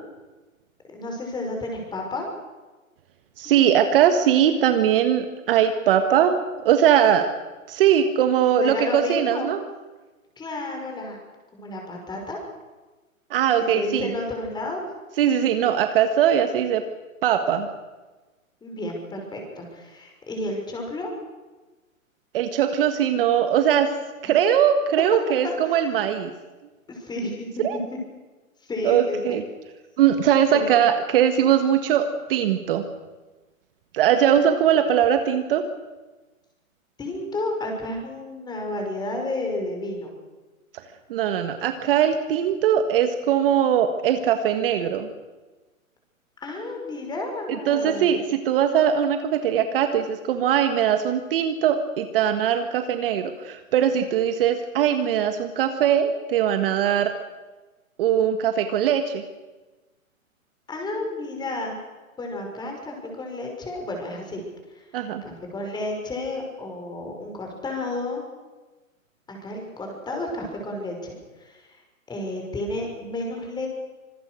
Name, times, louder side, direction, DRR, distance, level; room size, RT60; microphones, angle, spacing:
voice 1, 0.9-2.3 8.6-9.5 10.4-11.2 11.5-12.4 13.6-14.8 18.6-21.1 25.6-25.8 26.9-28.0 28.6-29.4 30.5-30.7 37.0-40.1 46.4-48.1 60.7-61.8 62.2-64.4 64.7-68.2 69.3-71.8 72.1-73.7, left 2 dB, 10° left, 2 dB, 5.4 m, -32 dB
voice 2, 3.4-7.3 7.7-9.6 13.3-14.1 15.2-16.8 17.2-17.7 22.3-23.9 24.2-26.3 27.6-27.8 28.8-29.4 30.0-32.8 33.9-35.6 41.1-45.1 47.7-57.1 58.0-59.2 64.9-65.2, right 9 dB, 40° right, 8 dB, 1.7 m, -21 dB
26.0 x 21.5 x 6.4 m, 1.2 s
hypercardioid pair, 140°, 41 cm